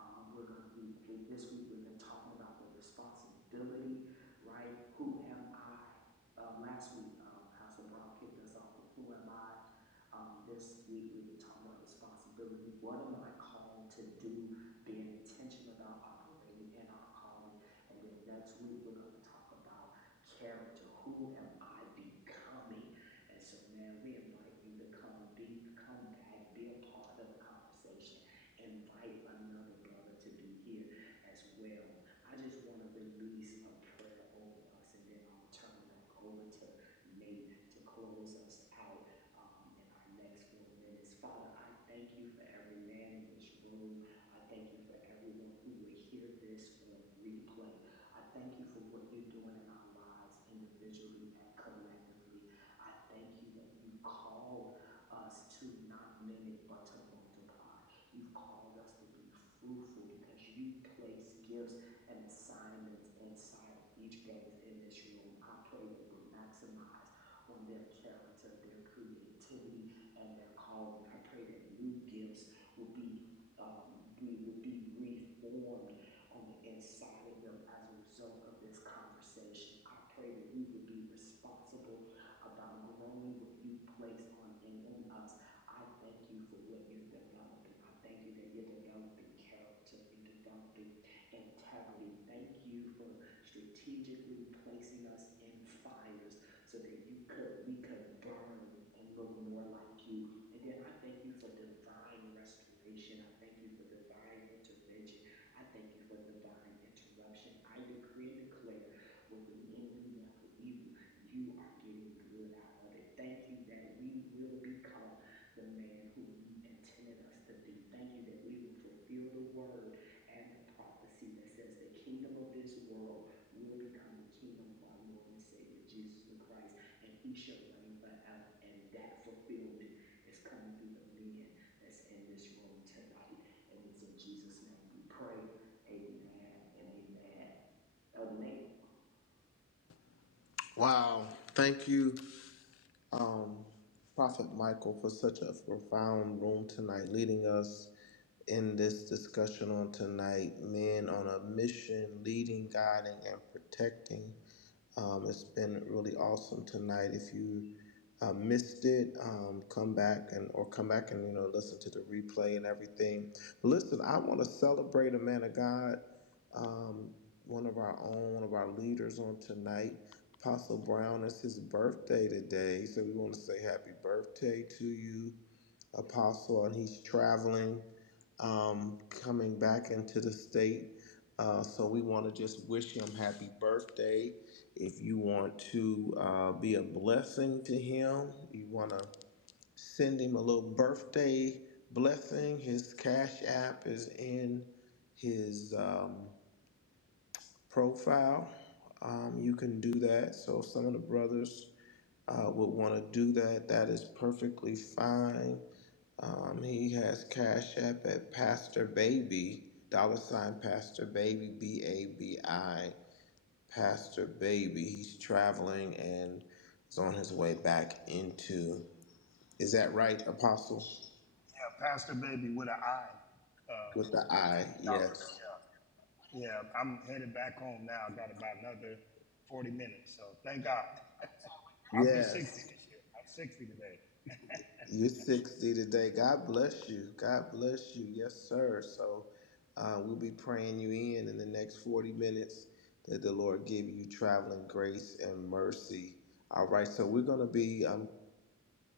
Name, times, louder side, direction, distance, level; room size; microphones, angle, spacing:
voice 1, 0.0-6.1 6.4-73.3 73.6-137.5 138.1-139.0, equal, 50° right, 3.5 m, -53 dB
voice 2, 140.6-142.5 143.1-143.7 144.2-147.9 148.5-154.3 155.0-157.7 158.2-166.0 166.5-167.1 167.5-170.0 170.4-175.3 175.9-177.8 178.4-180.9 181.4-189.1 189.8-191.6 191.9-194.6 195.2-196.3 197.3-198.6 199.0-201.6 202.3-205.6 206.2-209.6 209.9-212.9 213.7-216.4 216.9-218.9 219.6-220.8 224.0-225.1 231.9-232.4 234.3-234.5 234.9-239.2 239.8-242.6 243.1-246.1 246.5-248.1, left 6 dB, 80° left, 0.4 m, -34 dB
voice 3, 221.5-223.2 223.7-224.0 224.9-225.6 226.2-229.0 229.5-230.9 231.2-232.5 232.7-234.0 234.3-234.9, left 3 dB, 10° left, 0.3 m, -42 dB
16.5 x 7.8 x 5.5 m
head